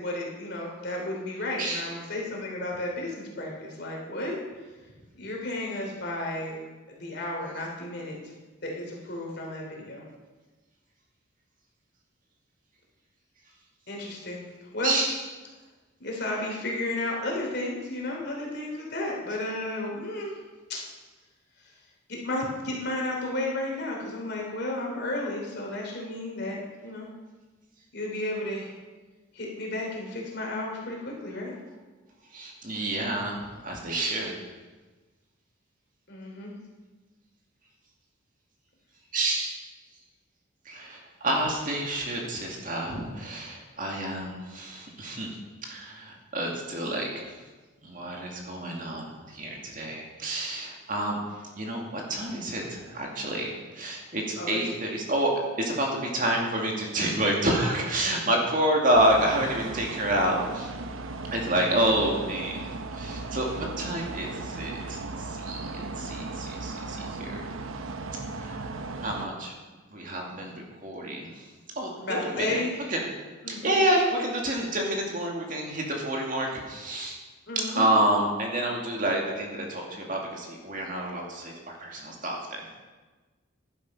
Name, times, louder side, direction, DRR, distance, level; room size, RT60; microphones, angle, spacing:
voice 1, 0.0-4.4 5.1-6.6 6.9-8.2 8.6-10.0 13.9-14.4 14.7-15.0 16.0-20.4 20.7-20.8 22.1-27.1 27.9-28.7 29.3-31.5 36.1-36.5 54.3-54.8 72.0-72.8 73.4-73.7 77.5-77.9, left 1 dB, 55° left, -1 dB, 3.3 m, -33 dB
voice 2, 14.8-15.2 32.3-34.4 39.1-39.6 40.7-47.3 47.8-51.2 51.6-60.7 61.3-62.7 62.9-67.4 68.4-68.7 69.0-69.5 69.9-71.5 71.8-72.6 72.9-73.0 73.5-77.2 77.6-82.8, right 1 dB, 40° right, 0 dB, 2.3 m, -28 dB
sound 1, 58.9-69.3, right 3 dB, 80° right, 0.9 m, -37 dB
11.5 x 11.0 x 5.4 m, 1.3 s
head